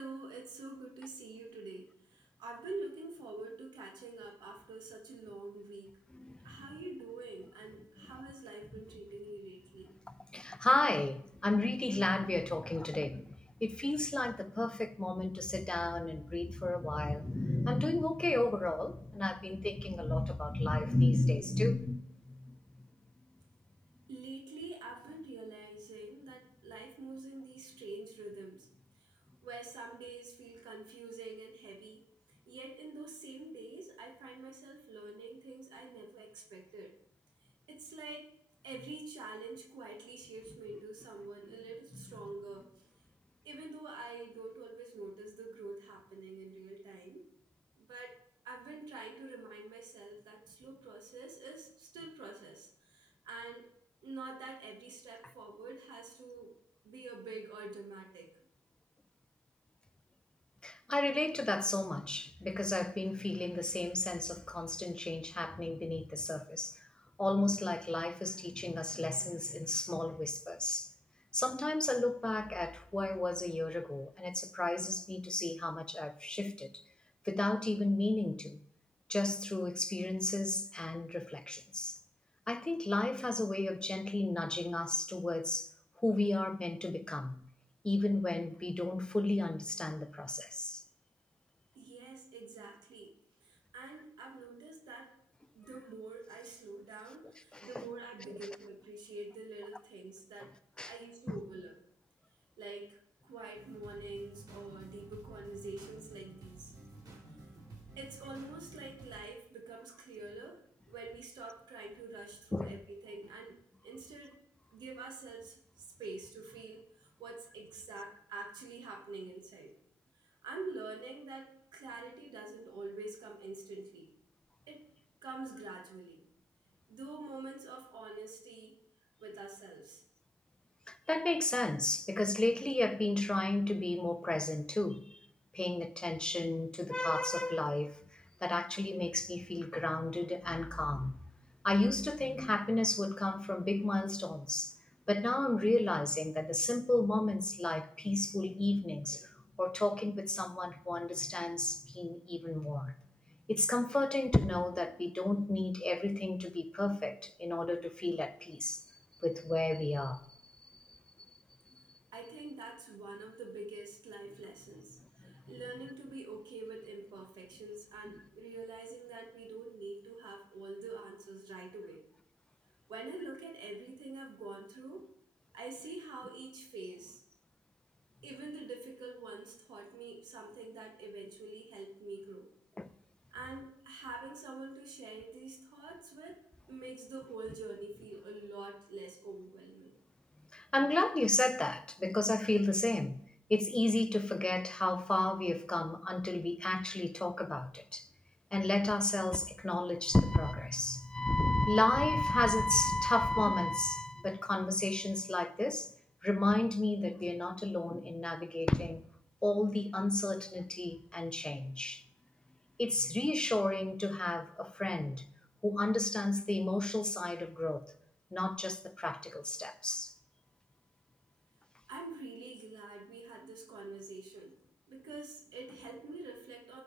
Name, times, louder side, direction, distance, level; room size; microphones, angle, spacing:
voice 1, 0.0-6.0 6.4-9.9 24.1-28.7 29.0-36.9 37.7-38.3 38.6-42.9 43.4-47.3 47.8-48.2 48.4-53.7 54.0-56.6 56.8-58.3 91.7-93.1 93.4-95.1 95.5-100.5 100.8-101.8 102.6-106.7 108.0-110.6 110.9-114.4 114.7-119.7 120.2-124.1 124.7-124.9 125.2-126.2 126.9-128.8 129.2-130.0 162.1-172.0 172.9-175.0 175.5-177.2 178.2-182.5 183.3-186.4 186.7-190.0 221.9-224.6 224.9-226.8, right 3 dB, 85° right, 1.3 m, -47 dB
voice 2, 6.1-6.6 10.1-22.6 60.6-66.9 67.2-70.9 71.3-76.8 77.2-78.6 79.1-82.0 82.5-85.7 86.0-87.5 87.8-90.8 97.5-97.8 100.8-100.9 101.3-101.4 112.5-112.8 130.9-135.2 135.5-141.2 141.6-144.7 145.1-152.9 153.5-158.8 159.2-161.0 161.7-161.8 165.2-165.3 182.8-182.9 190.5-193.2 193.5-198.1 198.5-205.9 206.2-209.0 209.4-212.0 212.8-215.3 215.6-217.9 218.3-220.1, left 2 dB, 10° left, 0.5 m, -33 dB
sound 1, 103.5-109.2, right 2 dB, 60° right, 2.7 m, -53 dB
11.5 x 5.2 x 4.0 m
cardioid pair, 80°, 7 cm